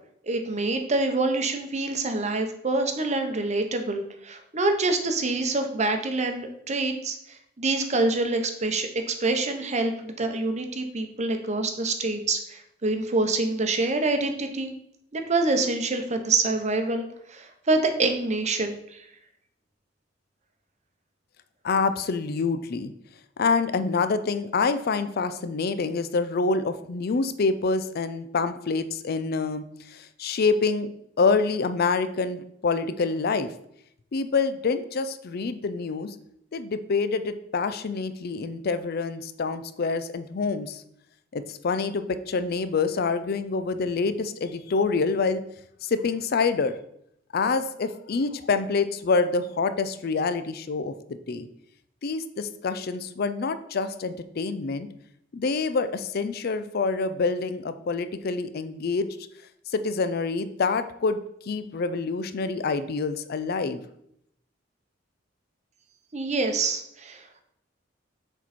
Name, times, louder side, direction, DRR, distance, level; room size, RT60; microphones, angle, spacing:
voice 1, 0.2-14.7 15.1-17.0 17.3-19.0 66.1-67.4, right 3 dB, 35° right, 6 dB, 0.8 m, -26 dB
voice 2, 21.6-22.9 23.4-30.9 31.2-33.5 34.1-36.2 36.5-40.8 41.3-45.4 45.8-46.8 47.3-51.5 52.0-54.9 55.3-59.1 59.7-63.8, left 4 dB, 55° left, 11 dB, 0.5 m, -26 dB
6.8 x 4.5 x 4.2 m, 0.73 s
head